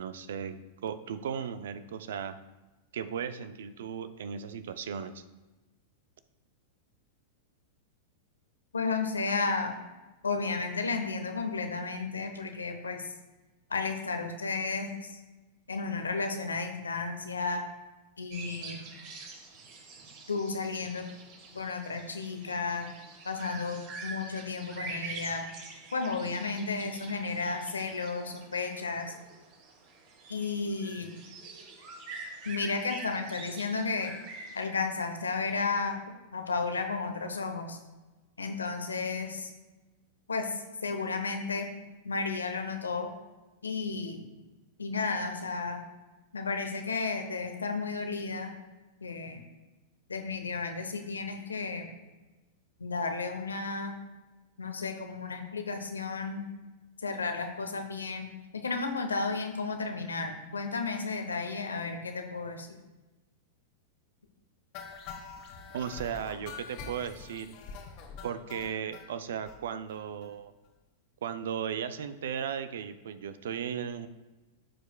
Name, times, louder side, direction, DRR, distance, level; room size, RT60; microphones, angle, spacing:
voice 1, 0.0-2.4 2.9-5.2 65.7-67.5 68.2-70.5 71.2-74.1, right 8 dB, 70° right, 12 dB, 0.5 m, -36 dB
voice 2, 8.7-9.8 10.2-13.1 13.7-15.2 15.7-17.6 18.2-18.8 20.3-21.0 21.5-22.9 23.2-25.5 25.9-29.1 30.3-31.2 32.4-34.1 34.5-36.0 36.3-37.8 38.4-39.5 40.3-41.7 42.0-43.1 43.6-44.2 44.8-45.8 46.3-48.5 49.0-49.4 50.1-51.9 52.8-54.0 54.6-56.5 57.0-58.3 58.5-62.8, left 4 dB, 90° left, 5 dB, 0.9 m, -33 dB
sound 1, 18.3-34.7, right 3 dB, 50° right, 1.5 m, -46 dB
Indian Sound, 64.7-69.0 69.5-69.6 69.9-70.0 70.2-70.3 70.7-70.8, left 5 dB, 50° left, 1.3 m, -45 dB
14.0 x 5.0 x 2.3 m, 1.1 s
hypercardioid pair, 100°, 0 cm